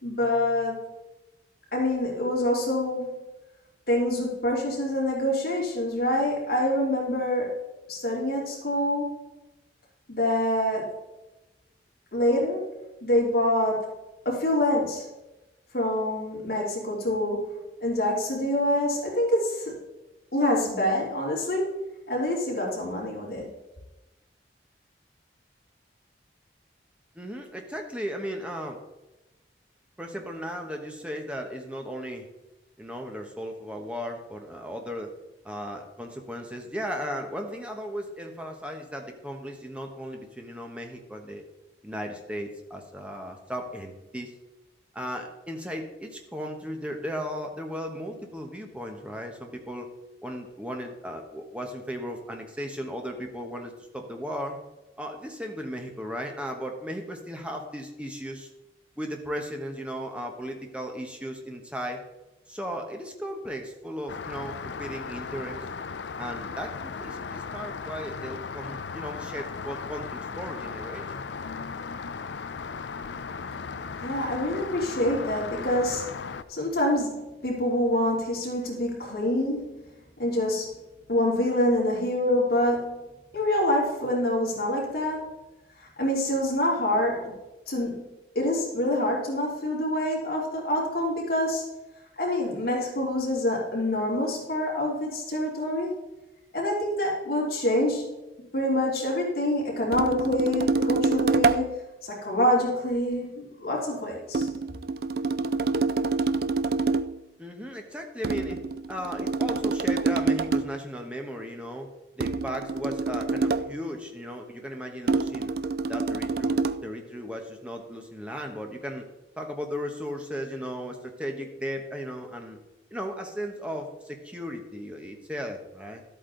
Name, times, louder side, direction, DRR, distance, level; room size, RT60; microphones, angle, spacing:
voice 1, 0.0-0.8 1.7-3.1 3.9-7.6 7.9-9.1 10.1-10.9 12.1-12.7 13.0-13.9 14.2-15.0 15.7-17.5 17.8-19.8 20.3-21.8 22.1-23.5 74.0-76.0 76.5-79.6 80.2-80.7 81.1-83.0 83.3-85.3 85.8-87.3 87.7-91.6 92.2-95.9 96.5-98.1 98.5-104.5, left 1 dB, 55° left, -4 dB, 3.4 m, -26 dB
voice 2, 27.1-28.8 30.0-32.3 32.8-35.1 35.4-41.4 41.8-44.3 44.9-49.9 50.2-54.6 55.0-58.5 59.0-62.0 62.5-65.6 66.2-71.3 107.4-108.6 108.9-111.9 112.2-115.5 115.9-119.1 119.4-122.6 122.9-126.0, equal, 5° right, 3 dB, 1.2 m, -36 dB
Rain, 64.1-76.4, left 5 dB, 75° left, 0.5 m, -37 dB
sound 1, 99.9-101.8 104.3-107.2 108.2-110.8 112.2-113.8 115.1-116.9, right 3 dB, 55° right, 0.4 m, -26 dB
12.5 x 8.4 x 3.9 m, 1.0 s
head